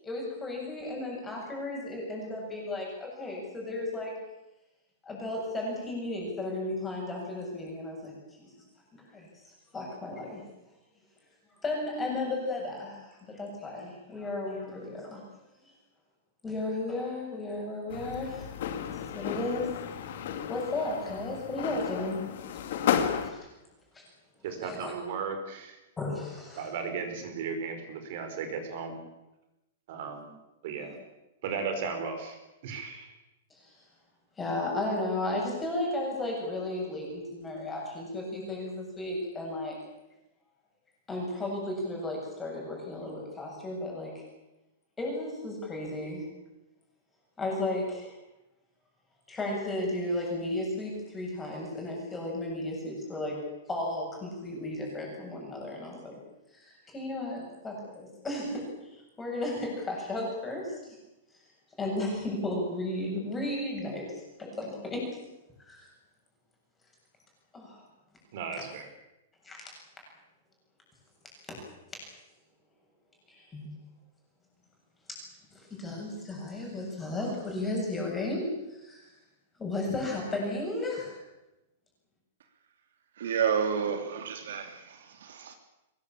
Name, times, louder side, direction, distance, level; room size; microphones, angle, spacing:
voice 1, 0.0-4.1 5.1-8.5 9.1-9.3 9.7-10.4 11.6-15.2 16.4-18.5 18.9-19.7 20.5-22.2 23.2-23.4 23.9-24.0 24.6-24.9 26.0-26.7 30.8-30.9 33.6-33.7 34.4-39.8 41.1-44.1 45.0-46.2 47.4-48.2 49.3-53.4 53.7-56.2 56.5-60.7 61.8-64.0 64.4-65.0 65.7-65.9 67.5-67.8 69.4-69.6 73.3-73.7 75.5-79.0 79.6-81.2, left 2 dB, 10° left, 7.6 m, -34 dB
sound 1, 17.9-23.3, left 8 dB, 50° left, 2.6 m, -33 dB
voice 2, 24.4-25.8 26.6-29.0 29.9-30.3 30.6-30.9 31.4-32.4 32.6-33.1 68.3-68.9, right 5 dB, 45° right, 5.0 m, -35 dB
voice 3, 83.2-84.8 85.2-85.5, right 7 dB, 70° right, 3.3 m, -29 dB
23.5 x 20.0 x 8.8 m
supercardioid pair, 175°, 0 cm